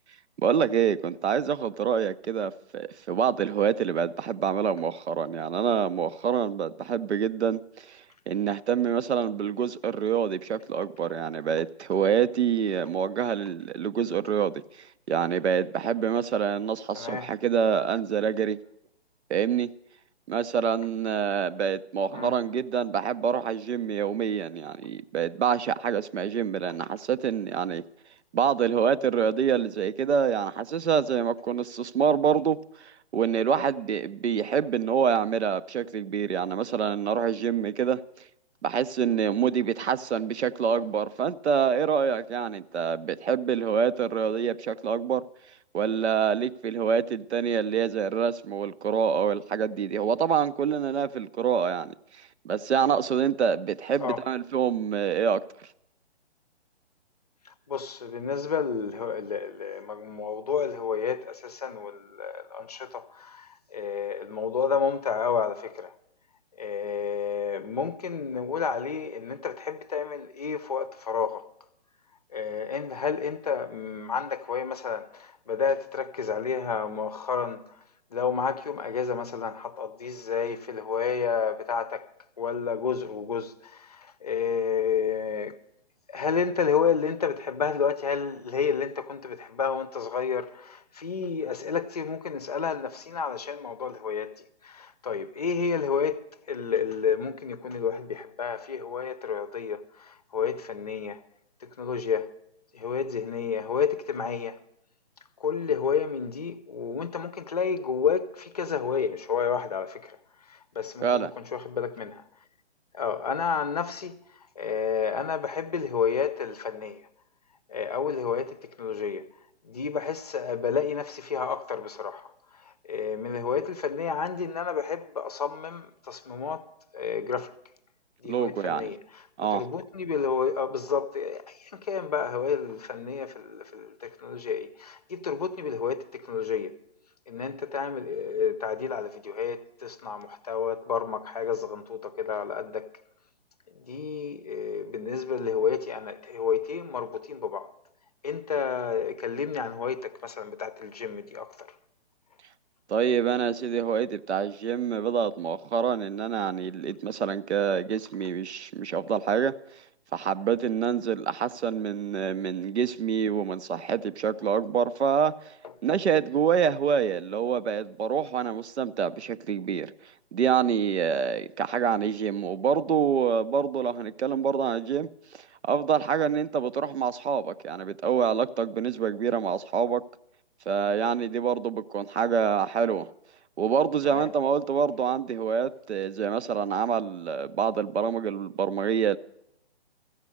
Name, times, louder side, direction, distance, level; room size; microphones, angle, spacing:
voice 1, 0.4-18.6 19.3-19.7 20.3-27.8 28.3-38.0 38.6-45.2 45.7-51.9 52.4-55.4 111.0-111.3 128.3-128.9 129.4-129.6 152.9-159.5 160.1-165.4 165.8-169.9 170.3-175.1 175.6-180.0 180.7-183.1 183.6-189.2, right 7 dB, 80° right, 0.7 m, -26 dB
voice 2, 16.9-17.3 22.1-22.4 54.0-54.2 57.4-65.9 66.6-71.5 72.3-77.6 78.1-82.1 82.4-85.6 86.1-96.2 96.5-101.2 101.6-102.3 102.7-104.6 105.4-110.2 110.5-112.2 112.9-114.2 114.6-117.0 117.7-119.3 119.6-126.6 126.9-127.5 128.2-136.8 137.3-142.9 143.7-147.7 148.2-151.8 165.6-165.7 184.0-184.3, left 6 dB, 35° left, 0.6 m, -30 dB
14.5 x 7.3 x 8.2 m
hypercardioid pair, 165°, 33 cm